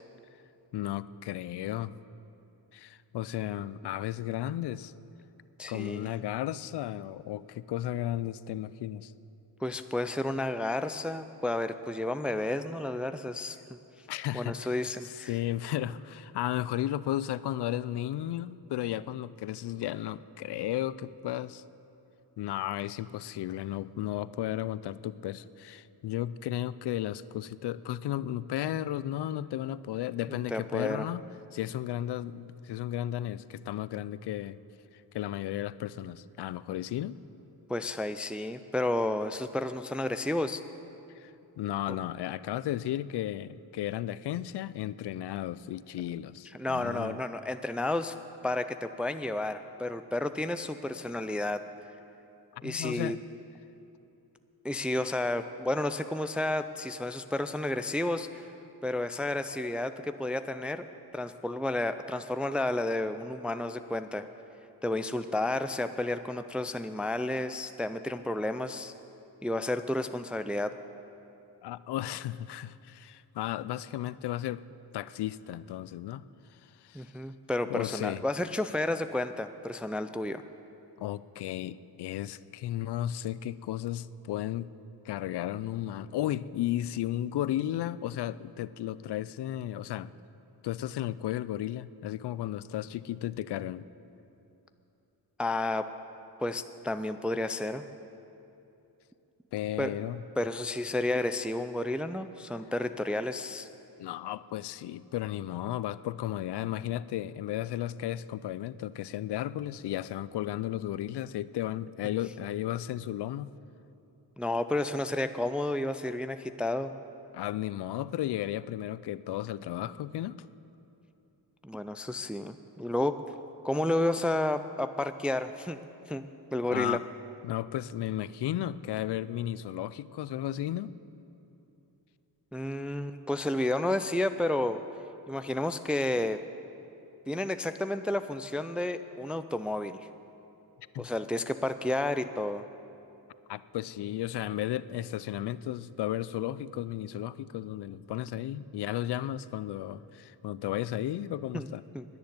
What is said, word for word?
No creo. O sea, aves grandes, como una Sí, garza o qué cosa grandes te imaginas. pues puede ser una garza, puede haber, pues llevan bebés, ¿no? Las garzas. Bueno, eso dicen. Sí, pero a lo mejor y lo puedes usar cuando eres niño, pero ya cuando creces ya no creo que puedas. No, es imposible, no, no va a poder aguantar tu peso. Yo creo que de las cositas, pues que no, no, perros, no, no te van a poder. No Depende te de qué perro, apodera. ¿no? Si es un gran, da- si es un gran danés, que está más grande que, que la mayoría de las personas, a lo mejor y sí, ¿no? Pues ahí sí, pero esos perros no son agresivos. No, no, eh, acabas de decir que, que eran de agencia, entrenados y chilos. No, no, no, no, no. No, Entrenados para que te puedan llevar, pero el perro tiene su personalidad. Y o sea, si, y si, o sea, bueno, no sé cómo sea, si son esos perros son agresivos, pero esa agresividad que podría tener, transforma transforma a la de un humano, haz de cuenta. Te va a insultar, se va a pelear con otros animales, te va a meter en problemas y va a ser tu responsabilidad. ah, o- ah, básicamente va a ser taxista, entonces, ¿no? Ujú. Pero O personal, va a ser sí. chofer, haz de cuenta, personal tuyo. Ok, es que no sé qué cosas pueden cargar a un humano. Uy, y si un gorila, o sea, te lo traes, eh, o sea, tú estás en el cuello del gorila, así como cuando estás chiquito y te cargan. Ah, pues también podría ser. Pero, Pero, pero eso sí sería agresivo un gorila, ¿no? Son territoriales. no, pues sí, pero ni modo, vas por comodidad. Imagínate, en vez de hacer las calles con pavimento, que sean de árboles y ya se van colgando los gorilas y ahí te van, ahí, lo- ahí vas en su lomo. No, pero eso no sería cómodo, iba a ser bien agitado. Ah, ni modo, pero llegaría primero que todos al trabajo, ¿qué no? Bueno, eso sí. Y luego, ¿cómo le vas a, a parquear el gorila? Ah, no, pues me imagino que ha de haber mini zoológicos o algo así, ¿no? Mm, pues el video no decía, pero imaginemos que tienen exactamente la función de un automóvil. O sea, le tienes que parquear y todo. Ah, pues sí, o sea, en vez de estacionamientos va a haber zoológicos, mini zoológicos donde los pones ahí y ya los llamas cuando, cuando te vayas a ir o cómo está.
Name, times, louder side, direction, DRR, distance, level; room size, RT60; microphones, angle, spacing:
voice 1, 0.7-2.0 2.7-4.9 5.7-9.1 14.1-14.7 15.1-21.6 22.4-31.2 31.5-34.6 35.1-37.2 41.2-47.2 52.6-53.2 71.6-74.6 74.9-76.2 76.8-77.1 77.7-78.2 81.0-84.7 85.0-90.1 90.6-93.9 99.5-100.2 104.0-113.5 117.3-120.4 126.7-127.0 127.4-130.9 140.9-141.0 143.5-151.8, left 13 dB, 75° left, 17 dB, 0.5 m, -34 dB
voice 2, 5.6-6.2 9.6-13.8 14.3-15.4 30.3-31.1 37.7-40.6 46.5-48.1 48.4-51.6 52.6-53.2 54.6-58.5 58.8-60.9 61.1-64.3 64.8-68.9 69.4-70.7 76.9-80.4 95.4-95.9 96.4-97.8 99.8-99.9 100.4-103.7 114.4-116.9 121.6-123.2 123.6-125.8 126.1-126.2 126.5-127.0 132.5-134.8 135.3-136.4 137.3-140.0 141.0-142.6 151.5-151.7 151.9-152.1, left 1 dB, 5° right, 10 dB, 0.4 m, -31 dB
10.5 x 10.5 x 9.7 m, 2.9 s
cardioid pair, 80°, 40 cm